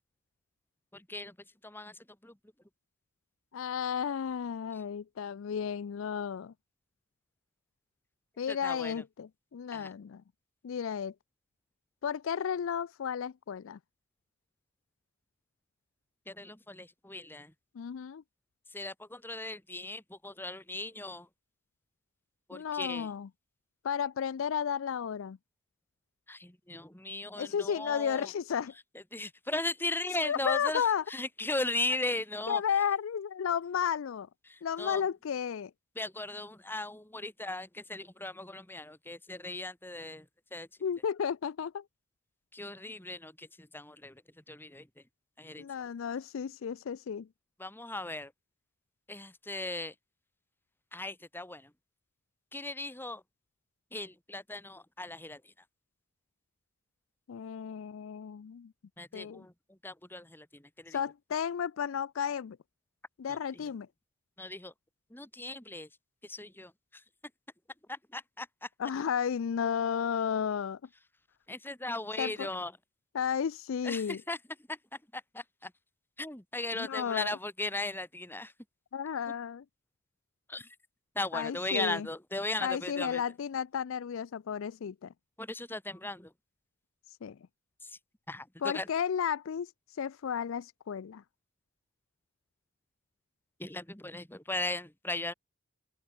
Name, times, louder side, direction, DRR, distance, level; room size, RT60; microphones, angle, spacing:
voice 1, 0.9-1.4 1.6-2.4 4.7-4.8 8.5-8.9 9.7-9.9 16.3-17.5 18.7-21.3 22.5-23.1 26.3-28.3 29.1-32.6 34.5-35.0 36.0-40.3 40.5-40.7 42.5-44.2 44.5-44.9 45.4-45.7 47.6-48.3 49.1-49.9 50.9-51.7 52.5-53.2 53.9-55.5 59.0-61.0 63.3-63.7 64.4-64.7 65.1-65.9 66.2-67.0 67.9-68.7 71.5-72.7 73.8-74.4 74.7-74.8 75.1-75.7 76.2-78.5 80.5-80.7 81.2-83.2 85.4-86.3 87.8-88.0 88.3-88.9 93.6-95.3, left 2 dB, 10° left, 2.0 m, -37 dB
voice 2, 3.5-6.5 8.4-10.2 10.6-11.1 12.0-13.8 17.8-18.2 22.5-23.3 23.8-25.4 27.4-28.7 30.2-31.0 32.5-34.3 34.6-35.7 40.8-41.8 45.6-47.3 57.3-58.7 59.1-59.4 60.9-62.6 63.2-63.9 68.8-70.8 72.2-72.5 73.1-74.2 76.7-77.4 78.9-79.6 81.3-82.1 82.6-85.1 87.2-87.4 88.6-89.7 90.0-91.2, left 7 dB, 65° left, 0.4 m, -33 dB
open air
head